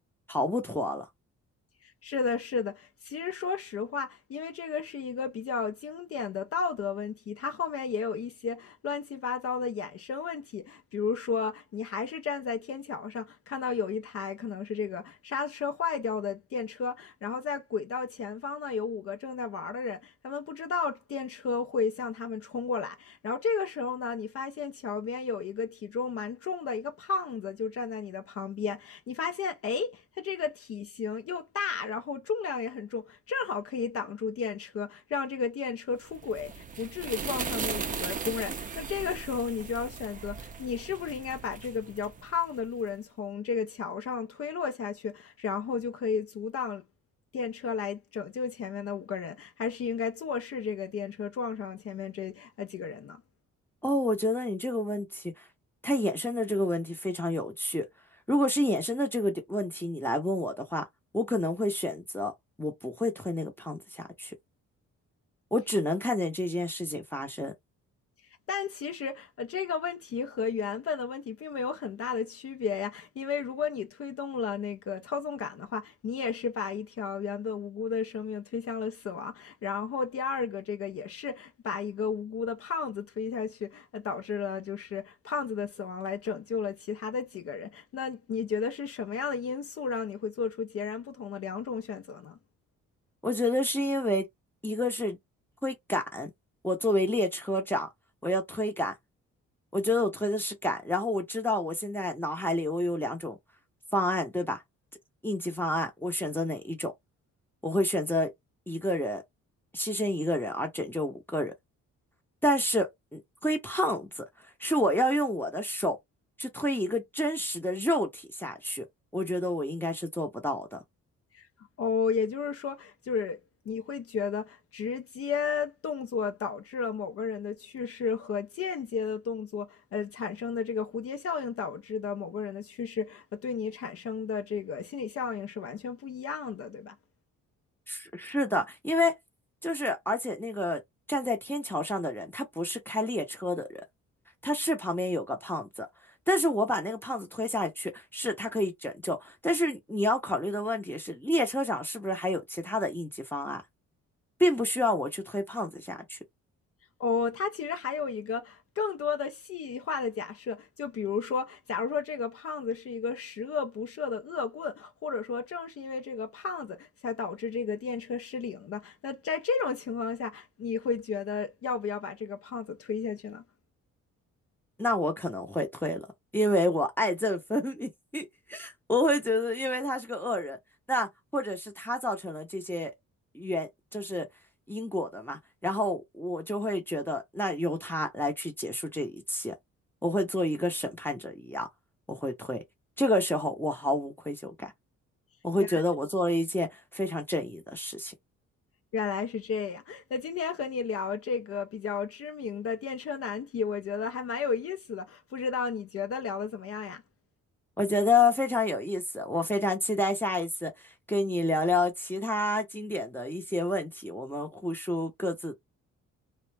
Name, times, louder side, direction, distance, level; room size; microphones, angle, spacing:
voice 1, 0.3-1.1 53.8-55.4 55.8-57.9 58.3-60.8 61.1-62.3 62.6-64.4 65.5-67.5 93.2-94.3 94.6-95.2 95.6-96.3 96.6-97.9 98.2-98.9 99.7-103.4 103.9-104.6 105.2-106.9 107.6-108.3 108.7-109.2 109.7-111.5 112.4-114.3 114.6-116.0 116.4-118.9 119.1-120.8 137.9-139.1 139.6-140.8 141.1-143.8 144.4-145.9 146.3-153.6 154.4-156.2 174.8-176.1 176.3-180.6 180.9-182.9 183.3-184.3 184.7-189.5 190.0-191.7 192.1-192.6 193.0-194.7 195.4-198.1 207.8-215.5, left 1 dB, 5° left, 0.7 m, -29 dB
voice 2, 1.8-46.8 47.3-53.2 68.5-92.4 121.3-121.5 121.8-123.4 123.7-136.9 157.0-173.4 195.6-195.8 198.9-207.0, left 6 dB, 50° left, 0.5 m, -33 dB
sound 1, 36.1-42.7, right 6 dB, 25° right, 0.5 m, -37 dB
2.4 x 2.1 x 3.2 m
cardioid pair, 90°, 30 cm